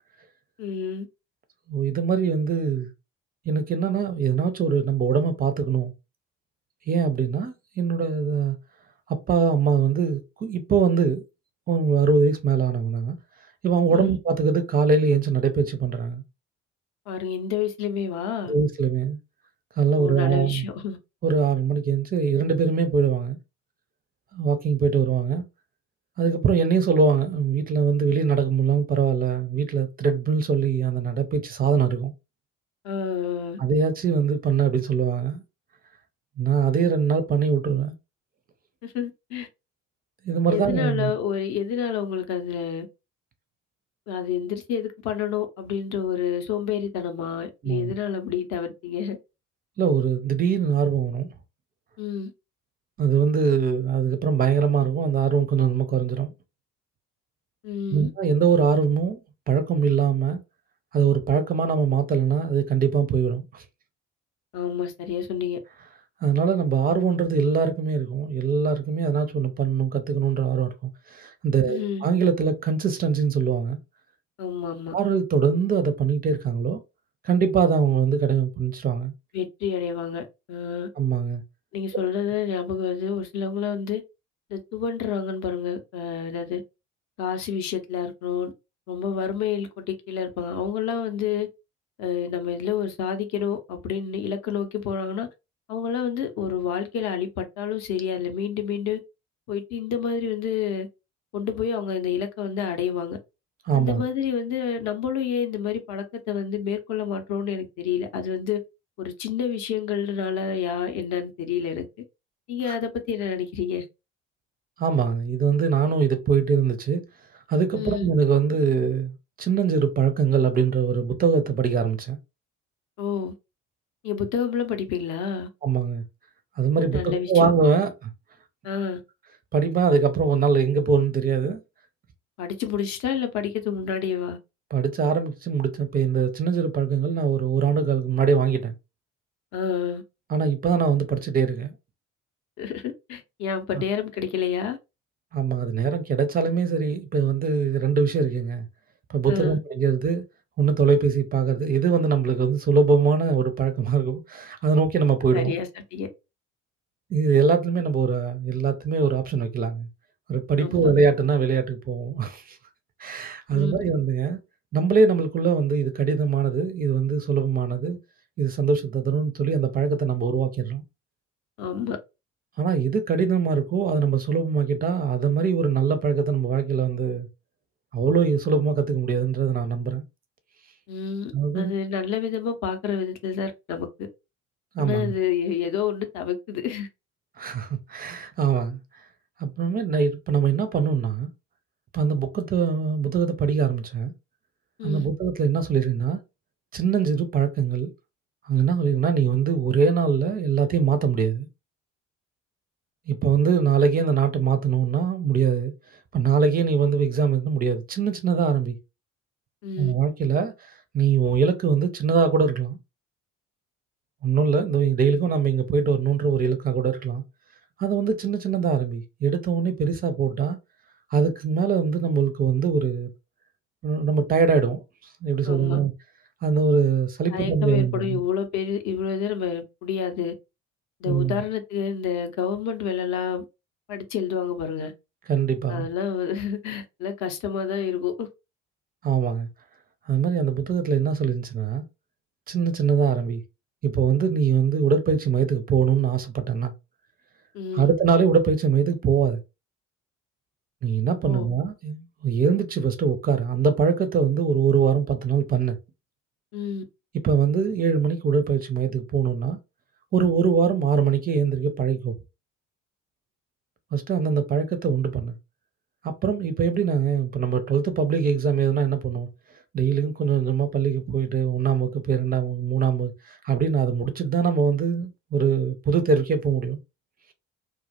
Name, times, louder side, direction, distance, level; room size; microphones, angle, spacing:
voice 1, 0.6-1.1 13.9-14.2 17.1-18.5 20.0-21.0 32.8-33.6 38.8-39.5 40.5-42.9 44.1-49.2 52.0-52.3 57.6-58.1 64.5-65.6 71.6-72.0 74.4-74.9 79.3-80.9 81.7-84.0 84.5-86.6 87.2-88.5 88.9-91.5 92.0-95.3 95.7-99.0 99.5-100.9 101.3-103.2 103.7-108.6 109.0-111.9 112.5-113.8 117.8-118.1 123.0-123.3 124.0-125.5 126.9-127.5 128.6-129.0 132.4-134.4 139.5-140.0 142.6-144.8 149.3-149.6 155.3-155.7 155.9-156.1 160.6-160.9 163.5-163.7 171.6-172.0 180.9-183.9 184.8-186.9 194.8-195.1 209.6-209.9 225.5-225.8 227.3-230.3 231.0-233.4 233.9-234.9 235.7-238.3 247.5-247.9 251.2-251.5 256.5-256.8, left 8 dB, 50° left, 0.6 m, -28 dB
voice 2, 1.7-2.9 3.5-5.9 6.9-8.6 9.1-11.2 11.7-13.2 13.6-16.2 18.5-19.2 19.8-20.6 21.2-23.4 24.3-25.4 26.2-32.1 33.6-35.4 36.4-37.9 40.2-41.1 47.6-47.9 49.8-51.3 53.0-56.3 57.9-60.4 60.9-63.6 66.2-73.8 74.9-76.8 77.2-79.1 81.0-81.4 103.7-104.0 114.8-117.0 117.5-119.1 119.4-122.2 125.6-126.0 126.6-128.1 129.5-131.6 134.7-138.7 140.3-141.7 143.7-143.8 145.3-148.7 149.1-150.2 150.6-155.5 157.1-159.9 160.3-162.6 163.0-164.4 164.7-168.0 168.4-170.8 172.6-177.3 177.9-180.0 181.3-181.7 184.7-185.1 187.4-188.8 189.4-191.3 191.9-194.1 194.8-196.2 196.7-197.9 198.5-201.5 203.1-205.7 206.1-208.8 209.8-212.8 214.2-217.2 217.8-220.6 221.1-223.1 223.8-224.8 225.2-225.9 226.4-228.2 231.1-231.4 235.3-235.9 239.0-239.5 240.1-241.8 242.5-243.4 243.8-246.7 247.7-249.4 250.8-255.8 257.2-259.6 260.1-262.1 263.9-265.4 266.0-269.3 269.7-276.8, right 6 dB, 25° right, 0.4 m, -22 dB
2.2 x 2.0 x 2.7 m
figure-of-eight pair, 45°, 37 cm